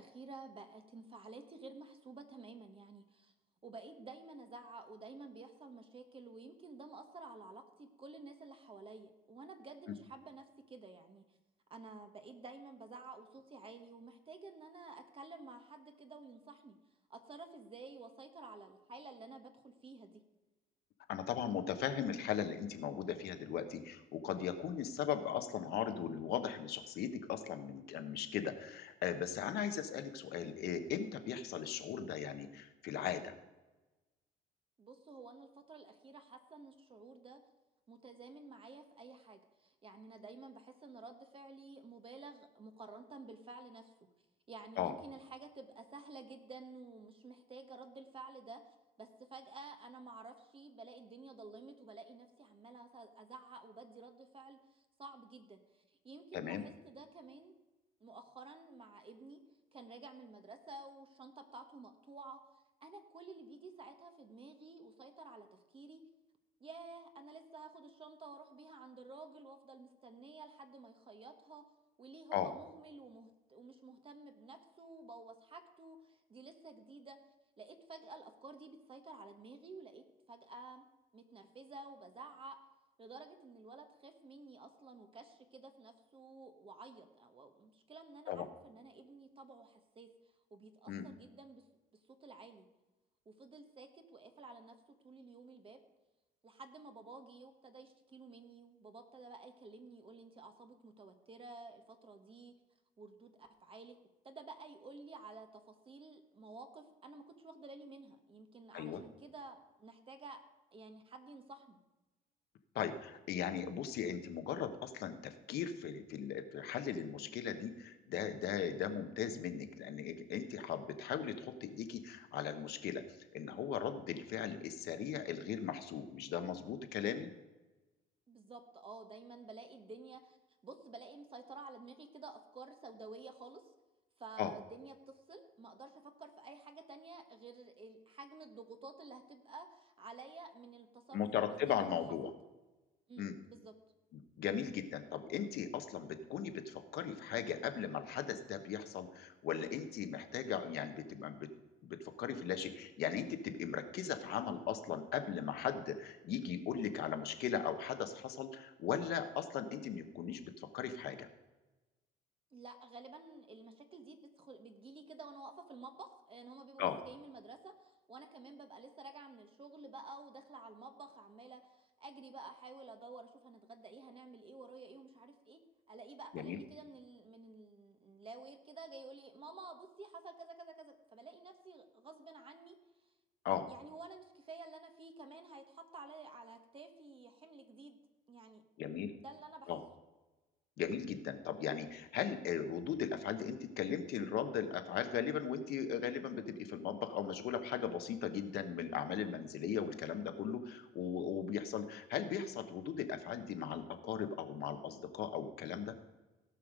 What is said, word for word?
الأخيرة بقت انفعالاتي غير محسوبة تمامًا يعني، وبقيت دايمًا أزعّق ودايمًا بيحصل مشاكل، ويمكن ده مأثّر على علاقتي بكل الناس اللي حواليّا، وأنا بجد مش إمم. حابة نَفْسي كده يعني، أنا بقيت دايمًا بازعّق وصوتي عالي، ومحتاجة إن أنا أتكلّم مع حد كده وينصحني، أتصرّف إزاي وأسيطر على الحالة اللي أنا بادخل فيها دي؟ أنا طبعًا مُتفهِّم الحالة اللي أنتِ موجودة فيها دلوقتي، وقد يكون السبب أصلًا عارض والواضح إن شخصيتِك أصلًا من ك مش كده. آآ بس أنا عايز أسألِك سؤال، آآ إمتى بيحصل الشعور ده يعني في العادة؟ بُص، هو أنا الفترة الأخيرة حاسة إن الشعور ده متزامن معايا في أي حاجة، يعني أنا دايمًا باحس إن رد فعلي مُبالغ مقارنةً بالفعل نفسه، يعني آه. ممكن الحاجة تبقى سهلة جدًا ومش محتاجة رد الفعل ده، بس فجأة أنا ما أعرفش بالاقي الدنيا ضلِّمت وبالاقي نفسي عمّالة مثلًا أزعّق وبادّي رد فعل صعب جدًا، يمكن تمام. لاحظت ده كمان مؤخرًا مع ابني، كان راجع من المدرسة والشنطة بتاعته مقطوعة، أنا كل اللي بييجي ساعتها في دماغي وسيطر على تفكيري، ياه! أنا لسه هاخد الشنطة وأروح بيها عند الراجل وأفضل مستنية لحد ما يخيطها، وليه هو آه. مهمل ومهت ومش مهتم بنفسه وبوّظ حاجته، دي لسه جديدة. لقيت فجأة الأفكار دي بتسيطر على دماغي، ولقيت فجأة متنرفزة وبازعّق، لدرجة إن الولد خاف مني أصلًا وكَش كده في نفسه وعيّط. و والمشكلة إن أنا طبعًا. عارفة إن أنا ابني طبعه حساس وبيتأثر إمم. جدًا بالص بالصوت العالي. وفضل ساكت وقافل على نفسه طول اليوم الباب لحد ما باباه جه وابتدى يشتكي له مني، وباباه ابتدى بقى يكلمني يقول لي انت اعصابك متوتره الفتره دي وردود افعالك، وابتدى بقى يقول لي على تفاصيل مواقف انا ما كنتش واخده بالي منها، يمكن أيوه. علشان كده محتاجه يعني حد ينصحني. طيب، يعني بُصّي، أنتِ مجرّد أصلًا التفكير في في ال في حل للمشكلة دي، ده ده ده ممتاز منِّك، لإن إك أنتِ ح بتحاولي تحُطّي إيديكِ على المشكلة، إن هو رَد الفعل السريع الغير محسوب، مش ده مضبوط كلامي؟ بالضبط آه، دايمًا بالاقي الدنيا بُص، بالاقي مسيطرة على دماغي كده أفكار سوداوية خالص، آه. فالدنيا بتفصل، ما أقدرش أفكّر في أي حاجة تانية غير ال حجم الضغوطات اللي هتبقى عليّا من التصرُّف مترتِّبة البسيط على اللي حصل الموضوع. ده. إمم، إمم. بالضبط. جميل جدًا. طَب أنتِ أصلًا بتكوني بتفكّري في حاجة قبل ما الحدث ده بيحصل، والّا أنتِ محتاجة يعني بتبقى بت بتفكّري في اللاشيء؟ يعني أنتِ بتبقي مركّزة في عمل أصلًا قبل ما حد ييجي يقول لِك على مشكلة أو حدث حصل، والّا أصلًا أنتِ ما بتكونيش بتفكّري في حاجة؟ لأ، غالبًا المشاكل دي بتدخل بتيجي لي كده وأنا واقفة في المطبخ، يعني هُم بيبقوا لسه آه. جايين من المدرسة، وأنا كمان بابقى لسه راجعة من الشغل بقى وداخلة على المطبخ عمّالة أجري بقى أحاول أدوّر أشوف هنتغدى إيه، هنعمل إيه، ورايا إيه ومش عارف إيه، ألاقيه بقى جميل. كلمني كده من ال من اللاوير كده جاي يقول لي: "ماما بُصّي حصل كذا، كذا، كذا." فبالاقي نفسي غصبٍ عني آآ آه. يعني هو أنا مش كفاية اللي أنا فيه كمان هيتحط عليَّ على كتافي حمل جديد؟ يعني جميل. ده اللي أنا آه. باحسه. جميل جدًا. طب يعني هل آآ ردود الأفعال دي أنتِ اتكلمتِ رَد الأفعال غالبًا وأنتِ غالبًا بتبقي في المطبخ أو مشغولة بحاجة بسيطة جدًا من الأعمال المنزلية والكلام ده كله، و وبيحصل هل بيحصل ردود الأفعال دي مع الأقارب أو مع الأصدقاء أو الكلام ده؟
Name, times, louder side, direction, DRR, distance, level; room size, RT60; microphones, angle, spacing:
voice 1, 0.0-3.3 3.6-11.2 11.7-16.8 17.1-20.1 34.8-37.4 37.9-43.9 44.5-57.6 58.0-59.4 59.7-62.4 62.8-66.0 66.6-71.6 72.0-77.2 77.6-80.8 81.1-82.6 83.0-90.1 90.5-91.6 91.9-92.7 93.2-94.8 95.0-95.8 96.4-102.5 103.0-103.9 104.2-110.4 110.7-111.8 128.3-130.4 130.6-133.7 134.2-142.3 143.1-143.7 162.5-175.6 175.9-182.8 183.7-188.0 188.3-188.6 189.1-189.7, right 3 dB, 30° right, 7 dB, 1.4 m, -52 dB
voice 2, 21.1-33.3 44.8-44.9 56.3-56.6 72.3-72.5 88.3-88.5 90.9-91.1 108.7-109.0 112.7-123.0 123.3-127.3 134.4-134.5 141.1-142.3 143.2-143.4 144.1-151.5 151.8-161.3 166.8-167.0 176.3-176.6 183.4-183.7 188.8-189.1 189.7-189.8 190.8-205.9, left 9 dB, 70° left, 9 dB, 1.1 m, -38 dB
17.5 x 5.8 x 5.0 m, 1.1 s
cardioid pair, 110°, 17 cm